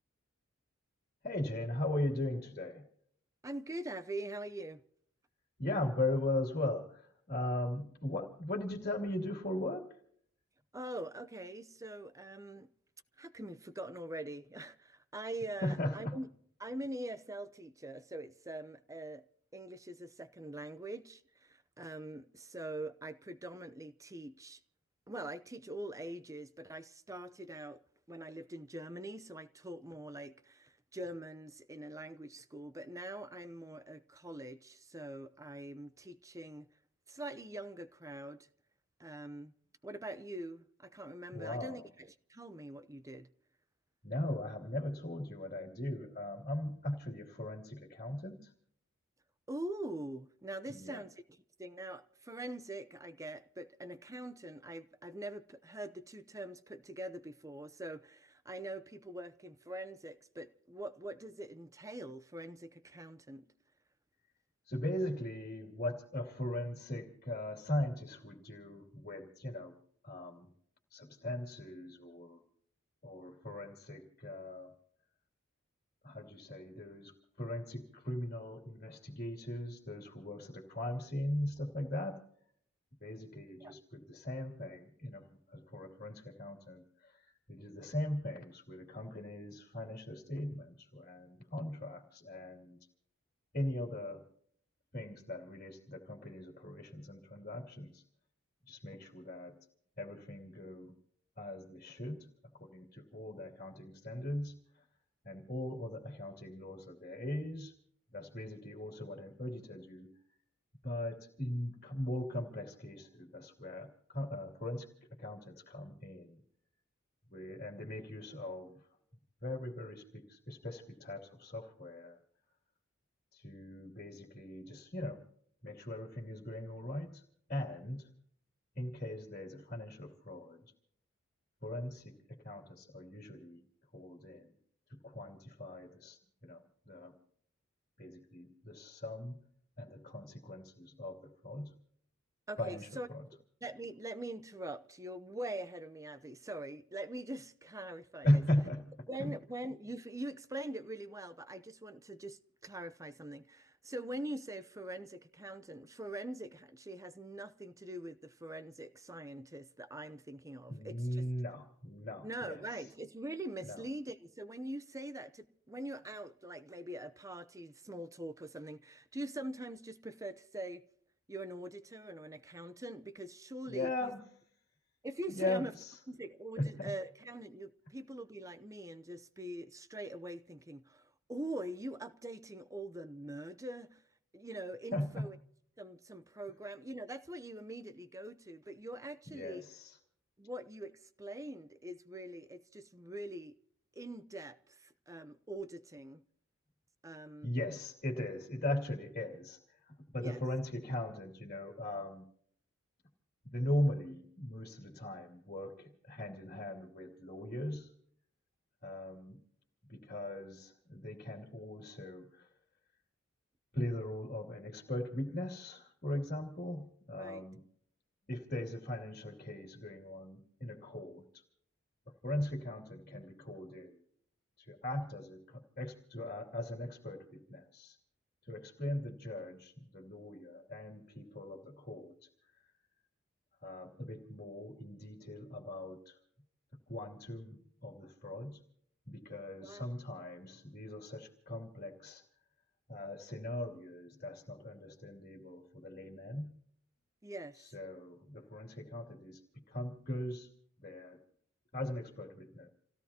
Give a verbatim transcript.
Hey Jane, how are you doing today? I'm good, Avi. How are you? Yeah, I'm very well as well. Um, what what did you tell me you do for work? Oh, okay. So, um, how come you've forgotten already? I uh, I'm I'm an E S L teacher, so it's um, uh, English as a second language. Um, so I predominantly teach, well, I teach all ages, but I started out when I lived in Germany, so I taught more like Germans in a language school, but now I'm more a college, so I'm teaching slightly younger crowd. Um, what about you? I can't remember. I don't think you Wow. actually told me what you did. No, I have never told you what I do. Um, I'm actually a forensic accountant. Oh, now this Yeah. sounds interesting. Now, forensic, I get, but an accountant, I've I've never p- heard the two terms put together before. So I know people work in forensics, but what what does it entail, forensic accountant? So basically, what a forensic uh, scientist would do with, you know, um, substances or or forensic, uh, how do you say, those forensic criminal investigators, those who works at a crime scene, stuff like that. Basically, you just put the same thing, you know, as for a forensic accountant, you do the same things with the company's financial statements and contracts and any other things that relates to the company's operations and transactions. Just make sure that everything go as they should according to all the accounting standards and all other accounting laws that there is. That's basically also what an auditor do. But in more complex cases, that's where uh, forensic accountants come in, where, and they make use of very, very spe- specific types of software to basically just, you know, make sure everything is going all right. And in case there's a financial fraud, forensic accountants are usually called in to quantify this, you know, the basically the sum and the consequences of the fraud, Okay, financial so fraud. let me let me interrupt. You're way ahead of me, Avi. Sorry. Let me just clarify this. When when you you explained it really well, but I just want to just clarify something. So when you say forensic accountant, forensic actually has nothing to do with the forensic scientist that I'm thinking of. It's just No, no, no, right. yes, It's really no. misleading. So when you say that to when you're out, like maybe at a party, small talk or something, do you sometimes just prefer to say you're an auditor or an accountant? Because surely if you Yeah, if you say I'm yeah. a forensic audit uh, accountant, you people will be like me and just be straight away thinking, "Oh, are you updating all the murder, you know, info in some some program?" You know, that's what you immediately go to. But you're actually Yes. what you explained is really it's just really in-depth um, auditing. Um, Yes, it is. It actually is. But the yes. forensic accountant, you know, um, they normally, most of the time, work hand in hand with lawyers um, because they can also play the role of an expert witness, for example. Right. Um, if there's a financial case going on in a court, a forensic accountant can be called in to act as, a, to, uh, as an expert witness to explain the judge, the lawyer, and people of the court uh, a bit more in detail about the quantum of the fraud, because Right. sometimes these are such complex uh, scenarios that's not understandable for the layman. Yes. So the forensic accountant is become goes there as an expert witness,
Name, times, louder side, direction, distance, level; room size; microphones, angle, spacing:
voice 1, 1.2-2.9 5.6-9.8 15.6-16.2 41.3-41.8 44.0-48.5 50.7-51.0 64.7-69.7 70.0-70.5 70.9-72.4 73.0-74.7 76.0-82.2 83.0-92.8 93.5-94.2 94.9-98.0 98.7-99.5 100.0-100.9 101.4-102.3 102.5-104.6 105.2-107.7 108.1-110.1 110.8-114.9 115.2-116.4 117.3-118.8 119.4-122.2 123.3-125.2 125.6-127.2 127.5-128.1 128.7-130.6 131.6-133.6 133.9-134.5 134.9-137.2 138.0-139.4 139.8-141.7 142.6-142.9 143.1-143.2 148.2-149.3 160.7-162.6 163.7-163.8 173.7-174.2 175.3-175.9 176.6-176.9 184.9-185.3 189.3-189.9 197.4-202.3 203.4-207.9 208.8-209.4 209.9-212.5 213.7-217.6 218.3-221.2 222.2-224.0 224.6-228.0 228.5-232.1 233.6-236.2 236.9-238.6 239.1-242.2 242.9-246.5 247.7-250.5 250.8-251.2 251.7-252.7, left 1 dB, 40° left, 2.7 m, -39 dB
voice 2, 3.4-4.8 10.7-12.7 13.2-16.3 16.6-19.2 19.5-24.6 25.1-27.8 28.1-36.7 37.1-38.5 39.0-39.5 39.8-43.3 49.5-63.5 83.6-83.7 142.5-143.1 143.6-148.4 149.1-161.2 162.2-170.8 171.3-174.1 175.0-175.7 176.1-184.0 184.3-185.4 185.8-189.7 190.4-193.6 194.0-196.2 197.0-197.5 200.2-200.4 217.2-217.5 239.5-239.9 247.2-247.7, right 1 dB, 15° right, 0.7 m, -44 dB
29.5 x 17.0 x 2.9 m
head